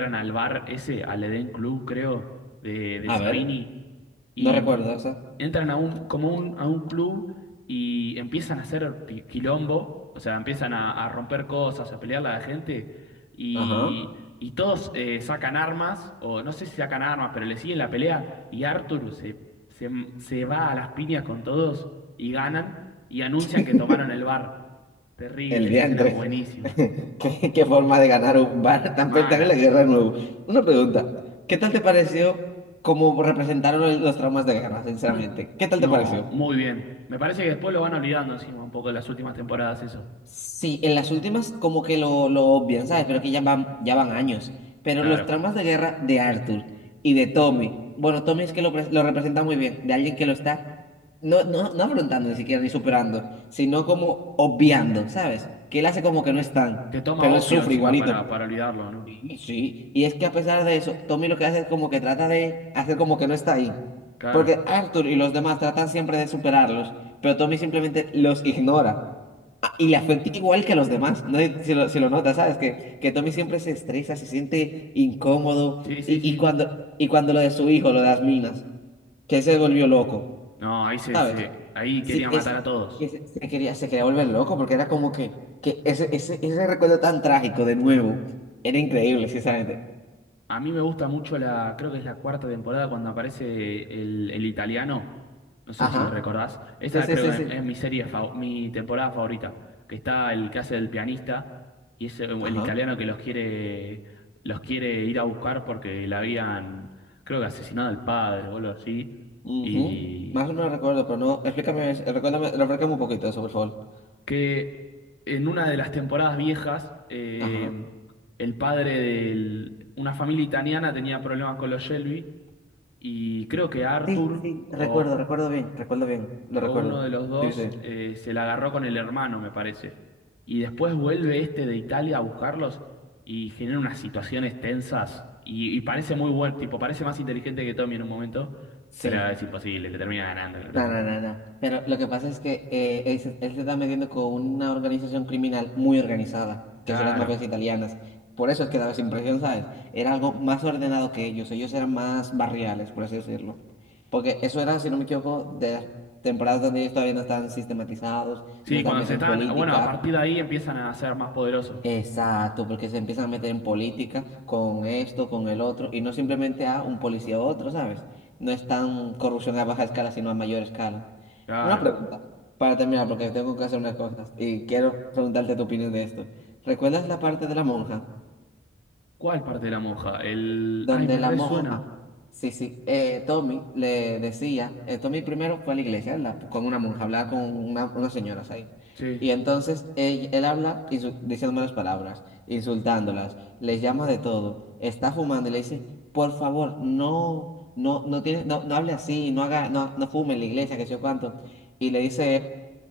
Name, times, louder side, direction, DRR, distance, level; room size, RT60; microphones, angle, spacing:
voice 1, 0.0-2.2 2.6-3.6 4.4-4.8 5.4-7.2 7.7-9.9 10.2-12.8 13.4-14.1 14.4-19.4 19.8-21.8 22.2-22.7 23.1-24.5 25.2-26.8 29.1-29.5 35.1-35.2 35.8-36.8 37.1-40.0 45.0-45.3 56.9-59.1 64.2-64.5 75.9-76.4 80.6-81.5 81.8-83.0 90.5-95.0 95.7-96.6 96.8-99.5 99.9-101.4 102.0-104.0 104.4-106.9 107.3-109.1 109.6-110.4 114.3-114.7 115.3-116.8 117.1-117.9 118.4-122.2 123.0-124.4 124.8-125.1 126.6-129.9 130.5-132.8 133.3-135.2 135.5-138.5 139.0-140.9 146.9-147.3 158.7-161.8 171.5-171.8 179.2-181.8 189.0-189.2, left 1 dB, 70° left, 5 dB, 1.7 m, -27 dB
voice 2, 3.1-3.5 4.4-5.2 13.5-13.9 23.6-24.0 25.5-26.1 26.6-31.1 31.5-32.4 32.8-35.3 35.6-36.2 40.6-44.5 44.8-46.6 47.0-47.7 48.0-50.6 51.2-53.2 53.5-55.4 55.7-56.8 57.2-58.1 59.2-63.7 64.3-66.9 67.2-69.0 69.6-72.7 73.0-74.7 75.0-75.7 76.1-76.7 77.0-78.6 79.3-80.2 81.1-81.3 82.1-82.4 83.0-83.1 83.4-85.3 85.6-88.2 88.6-89.8 95.8-96.1 96.9-97.5 102.4-102.7 109.4-110.0 110.3-113.7 117.4-117.7 124.1-127.0 127.4-127.7 139.0-139.2 140.7-141.3 141.6-146.6 146.9-147.9 148.4-149.6 149.9-153.5 154.1-155.8 156.2-158.4 158.7-159.9 161.8-164.2 164.5-168.0 168.4-171.0 171.6-172.0 172.6-176.3 176.7-178.0 180.8-181.8 182.4-188.6 189.2-192.1 192.5-193.3 193.6-194.5 194.8-195.8 196.1-197.5 197.8-201.3 201.8-202.4, left 1 dB, 40° left, 5 dB, 1.6 m, -23 dB
29.5 x 19.5 x 8.7 m, 1.2 s
head